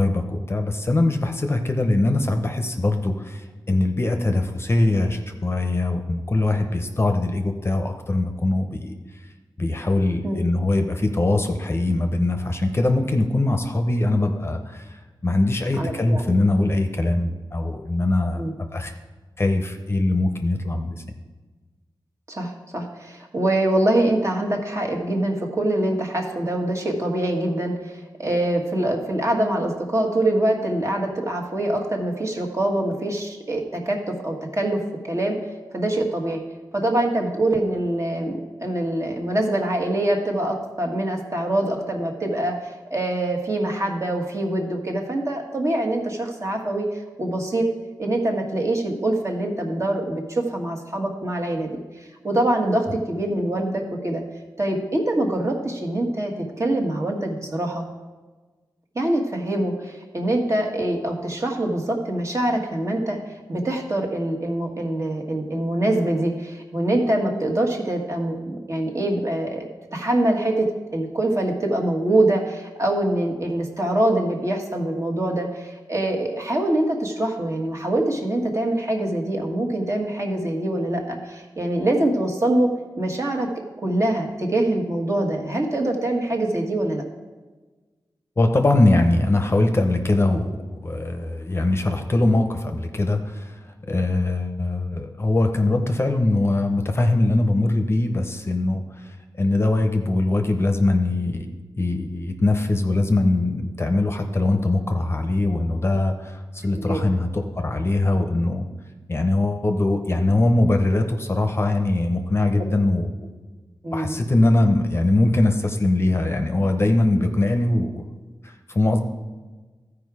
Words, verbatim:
قرايبك وبتاع، بس أنا مش باحسبها كده، لإن أنا ساعات باحس برضه إن البيئة تنافسية شوية، وإن كل واحد بيستعرض الإيجو بتاعه أكتر ما يكون بي بيحاول إمم. إن هو يبقى في تواصل حقيقي ما بيننا، فعشان كده ممكن يكون مع أصحابي أنا بابقى ما عنديش أي على تكلُّف في إن أنا أقول أي كلام، أو إن أنا إمم. أبقى خايف إيه اللي ممكن يطلع من لساني. صح، صح. والله أنت عندك حق جدًا في كل اللي أنت حاسّه ده، وده شيء طبيعي جدًا. آآ في ال في القعدة مع الأصدقاء طول الوقت القعدة بتبقى عفوية أكتر، ما فيش رقابة، ما فيش آآ تكتُّف أو تكلُّف في الكلام، فده شيء طبيعي. فطبعًا أنت بتقول إن ال إن ال المناسبة العائلية بتبقى أكتر منها استعراض، أكتر ما بتبقى آآ في محبة وفي وِد وكده، فأنت طبيعي إن أنت شخص عفوي وبسيط، إن أنت ما تلاقيش الأُلفة اللي أنت بتدوّر بتشوفها مع أصحابك مع العيلة دي، وطبعًا الضغط الكبير من والدك وكده. طيب أنت ما جرّبتش إن أنت تتكلّم مع والدك بصراحة؟ يعني تفهّمه إن أنت آآ أو تشرح له بالضبط مشاعرك لمّا أنت بتحضر ال الم ال ال المناسبة دي، وإن أنت ما بتقدرش تبقى م يعني إيه، بيبقى تتحمّل حتّة الكُلفة اللي بتبقى موجودة، أو إن ال الاستعراض اللي بيحصل بالموضوع ده. آآ حاول إن أنت تشرح له، يعني ما حاولتش إن أنت تعمل حاجة زي دي، أو ممكن تعمل حاجة زي دي والّا لأ؟ يعني لازم توصّل له مشاعرك كلّها تجاه الموضوع ده، هل تقدر تعمل حاجة زي دي والّا لأ؟ هو طبعًا يعني أنا حاولت قبل كده، ويعني شرحت له موقف قبل كده. آآ هو كان رَد فعله إنه هو مُتفهِّم اللي أنا بامُر بيه، بس إنه إن ده واجب، والواجب لازمًا ي ي يتنفّذ، ولازمًا تعمله حتى لو أنت مُكرَه عليه، وإنه ده صِلة أكيد. رحم هتُؤجر عليها، وإنه يعني هو ب يعني هو مُبرراته بصراحة يعني مقنعة جدًا، و إمم. وحسّيت إن أنا م يعني ممكن أستسلم ليها، يعني هو دايمًا بيقنعني، و في معظ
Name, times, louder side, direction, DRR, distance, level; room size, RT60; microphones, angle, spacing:
voice 1, 0.0-9.0 9.6-18.9 19.4-20.9 88.4-93.6 93.9-108.6 109.1-113.3 113.9-118.1 118.4-119.0, left 2 dB, 35° left, 5 dB, 0.7 m, -22 dB
voice 2, 15.8-16.2 18.4-18.5 22.3-35.4 35.7-36.4 36.7-47.7 48.0-54.2 54.6-57.9 58.9-63.2 63.5-69.6 69.9-82.7 83.0-83.5 83.8-87.0 106.9-107.0 113.8-114.2, right 1 dB, 40° right, 0 dB, 1.4 m, -24 dB
13.5 x 4.9 x 4.8 m, 1.3 s
wide cardioid pair, 95°, 8 cm